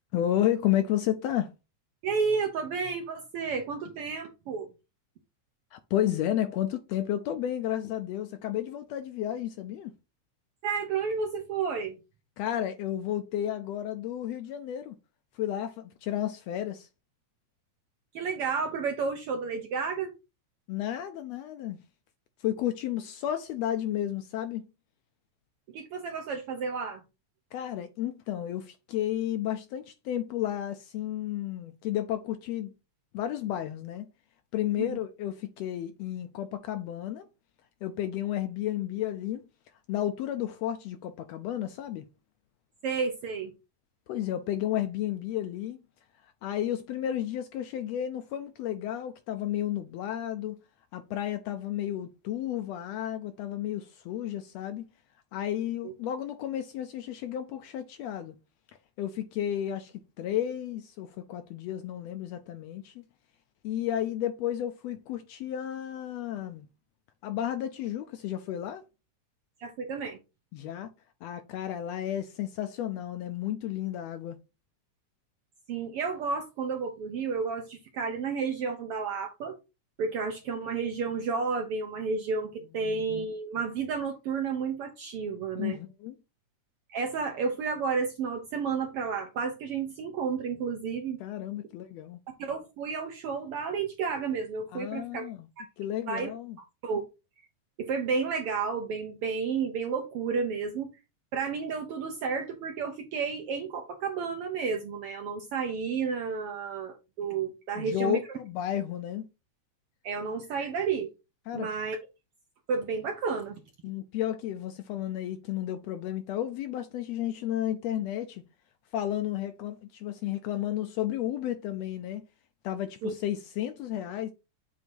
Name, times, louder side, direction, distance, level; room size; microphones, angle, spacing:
voice 1, 0.1-1.5 5.7-9.9 12.4-15.0 15.3-16.9 20.7-21.8 22.4-24.7 27.5-32.7 33.1-34.1 34.5-37.3 37.8-39.4 39.9-42.0 44.1-45.8 46.4-50.6 50.9-54.9 55.3-58.4 59.0-63.0 63.6-66.7 67.2-68.8 70.5-70.9 71.2-74.4 82.8-83.1 85.6-86.2 91.2-92.2 94.7-95.5 95.8-96.6 107.8-109.3 111.5-111.7 113.8-118.4 118.9-122.2 122.6-124.3, left 11 dB, 80° left, 1.5 m, -32 dB
voice 2, 2.0-4.7 10.6-12.0 18.1-20.1 25.7-27.0 34.8-35.0 42.8-43.5 55.8-55.9 69.6-70.2 75.7-79.5 80.0-85.8 86.9-91.2 92.4-95.2 95.6-95.7 96.0-96.3 96.8-97.0 97.8-100.9 101.3-108.2 110.0-111.1 111.5-112.0 112.7-113.6 123.0-123.1, right 5 dB, 75° right, 1.4 m, -31 dB
7.7 x 2.7 x 5.2 m
omnidirectional pair, 3.4 m